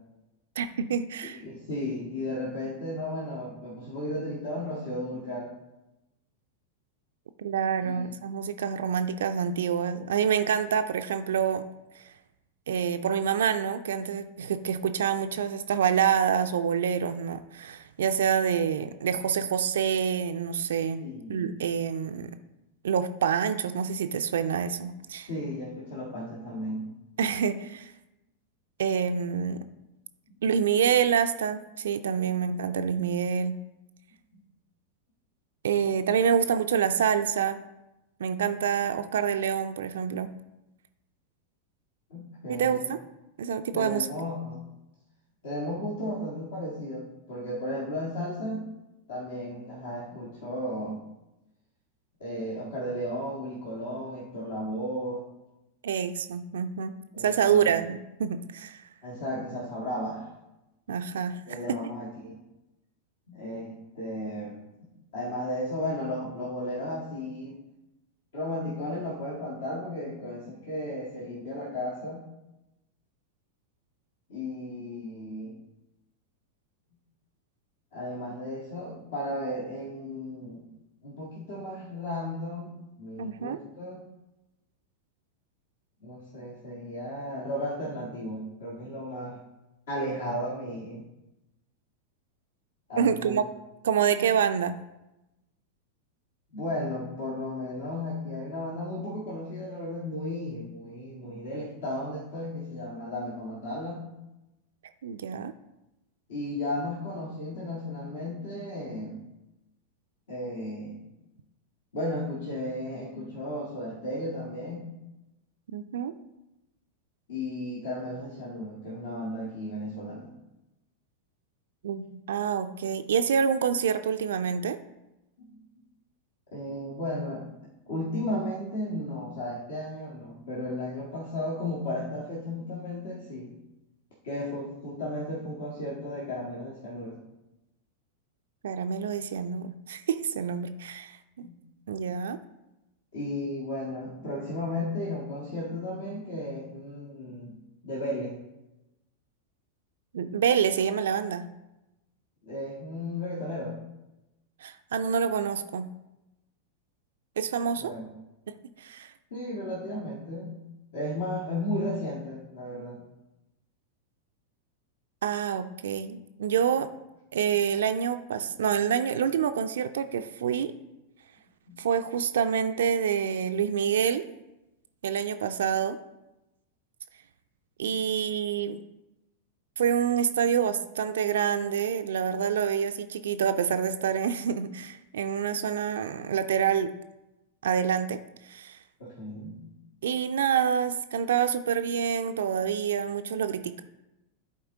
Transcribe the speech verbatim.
Y sí, y de repente, no, bueno, me puse un poquito tristón, Rocío Dúrcal. Claro, Y esas músicas románticas antiguas. A mí me encanta, por ejemplo, eh, por mi mamá, ¿no? Que antes que, que escuchaba muchas de estas baladas o boleros, ¿no? Ya sea de, de José José, no sé, sí, l- em, Los Panchos, no sé si te suena eso. sí, yo escucho Los Panchos también. Em, Luis Miguel hasta, sí, también me encanta Luis Miguel. Eh, también me gusta mucho la salsa, me encanta Oscar de León, por ejemplo. Ok. ¿Sí te gusta ese tipo de música? Tenemos, tenemos gustos bastante parecidos, porque por ejemplo en salsa también, ajá, escucho eh, Oscar de León, Willy Colón, Héctor Lavoe, Eso, ujú. Salsa dura. este, exacto, salsa brava, Ajá. le llamamos aquí. Este, además de eso, bueno, los, los boleros así romanticones no pueden faltar porque con eso es que se limpia la casa y además de eso, para ver en un poquito más random, mis Ujú. gustos, no sé, sería rock alternativo, creo que es lo más alejado a mi, a mis gustos. ¿Como, como de qué banda? Bueno, por lo menos aquí hay una banda muy poco conocida, la verdad es muy, muy, muy del estado donde estoy, que se llama Dame Pa' Matarla. Ya. Y ya más conocido internacionalmente, eh, bueno, escuché, escuchó Soda Stereo también Ujú. y Caramelos de Cianuro, que es una banda aquí venezolana. Mm. Ah, ok. ¿Y has ido a algún concierto últimamente? Eh, bueno, últimamente no, o sea, este año no, pero el año pasado, como para esta fecha justamente, sí, que fue, justamente fue un concierto de Caramelos de Cianuro. Caramelo de cianuro. Ese nombre. Ya. Y bueno, próximamente iré a un concierto también que es mm, de Vélez. Vélez se llama la banda. Es un reggaetonero. Ah, no, no lo conozco. ¿Es famoso? Bueno, sí, relativamente. Es más, es muy reciente, la verdad. Ah, ok. Yo eh, el año pasado, no, el año, el último concierto al que fui fue justamente de Luis Miguel el año pasado y fue un estadio bastante grande, la verdad lo veía así chiquito a pesar de estar en, en una zona lateral adelante. Ok. Y nada, cantaba súper bien todavía, muchos lo critican,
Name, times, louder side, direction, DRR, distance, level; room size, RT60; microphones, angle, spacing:
voice 1, 0.6-1.4 7.4-11.6 12.0-12.1 12.7-21.0 21.3-22.3 22.8-25.3 27.2-27.9 28.8-29.6 30.4-33.6 35.6-37.6 38.2-40.3 42.5-43.0 43.4-44.1 55.8-58.8 60.9-61.4 83.2-83.6 93.0-93.4 93.8-94.8 105.0-105.5 115.7-116.1 121.8-124.8 138.6-141.5 141.9-142.4 150.1-151.5 154.6-155.9 157.4-157.9 158.5-159.1 165.2-166.9 167.3-170.7 171.8-174.2 175.0-176.0 177.8-178.8 179.8-186.9 187.6-188.2 188.5-188.8 190.0-193.8, right 8 dB, 65° right, 8 dB, 0.3 m, -27 dB
voice 2, 1.2-5.5 7.8-8.1 21.0-21.6 25.3-26.9 42.1-42.9 43.7-44.6 45.4-48.7 49.1-51.0 52.2-55.2 57.1-57.7 59.0-60.3 61.5-62.4 63.3-64.6 65.1-67.6 68.3-72.2 74.3-75.5 77.9-80.6 81.0-84.0 86.0-89.4 89.9-91.0 92.9-93.4 96.5-104.0 106.3-109.2 110.3-110.9 111.9-114.9 117.3-120.3 125.4-125.5 126.5-127.5 127.9-133.6 134.2-137.2 141.4-141.6 143.1-147.6 147.8-148.4 152.4-153.8 157.7-158.1 159.3-160.5 160.9-163.0 171.7-171.8 189.0-189.6, left 1 dB, 60° left, -5 dB, 1.6 m, -34 dB
11.0 x 4.2 x 3.7 m, 0.95 s
figure-of-eight pair, 90°, 0 cm